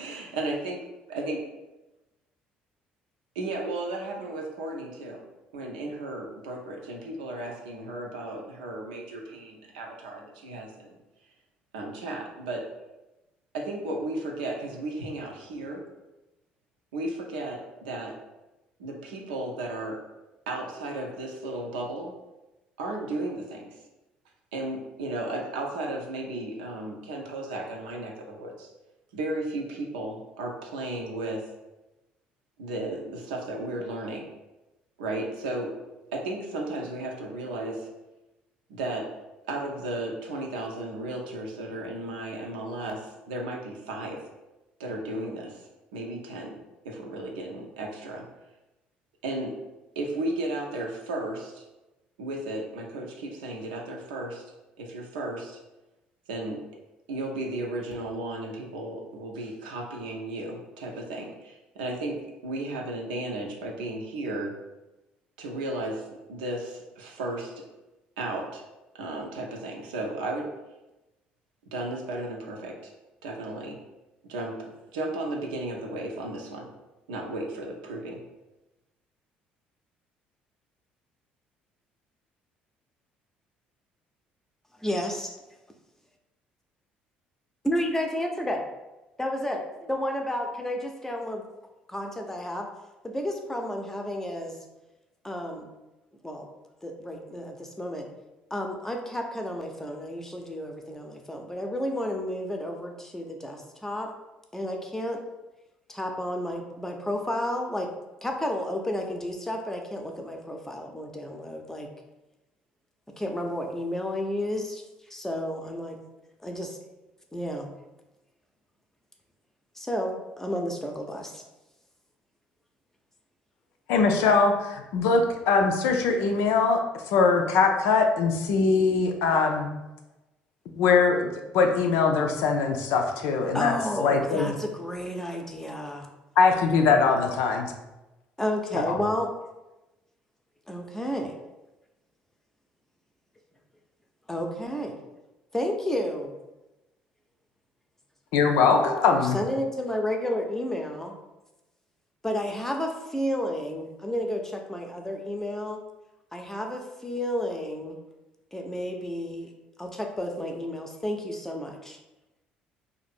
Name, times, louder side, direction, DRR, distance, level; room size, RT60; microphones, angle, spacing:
voice 1, 0.0-1.4 3.3-5.2 5.5-11.0 11.7-12.7 13.5-15.9 16.9-18.2 18.8-20.0 20.5-22.1 22.8-23.8 24.5-28.7 29.1-31.4 32.6-34.3 35.0-35.8 36.1-37.9 38.7-39.1 39.4-44.2 44.8-46.6 46.8-48.3 49.2-49.6 50.0-51.6 52.2-54.4 54.8-55.6 56.3-56.6 57.1-64.6 65.4-67.6 68.2-68.6 68.9-70.5 71.7-72.9 73.2-73.8 74.3-76.7 77.1-78.2, right 2 dB, 75° right, 0 dB, 0.6 m, -34 dB
voice 2, 84.8-85.4 87.6-88.6 89.2-89.6 89.9-91.4 91.9-92.7 93.0-94.6 95.2-95.7 96.2-96.5 96.8-98.1 98.5-104.1 104.5-105.2 105.9-107.9 108.2-111.9 113.2-114.8 115.1-116.0 116.4-116.8 117.3-117.7 119.8-121.4 133.5-136.1 138.4-139.3 140.7-141.3 144.3-145.0 145.5-146.3 149.1-151.1 152.2-155.8 156.3-158.0 158.5-159.5 159.8-162.0, left 1 dB, 10° left, 3 dB, 0.6 m, -31 dB
voice 3, 123.9-126.8 127.1-129.7 130.8-133.7 134.0-134.6 136.4-137.7 138.7-139.0 148.3-149.4, left 4 dB, 65° left, 4 dB, 0.4 m, -22 dB
2.7 x 2.5 x 4.2 m, 1.0 s
figure-of-eight pair, 50°, 5 cm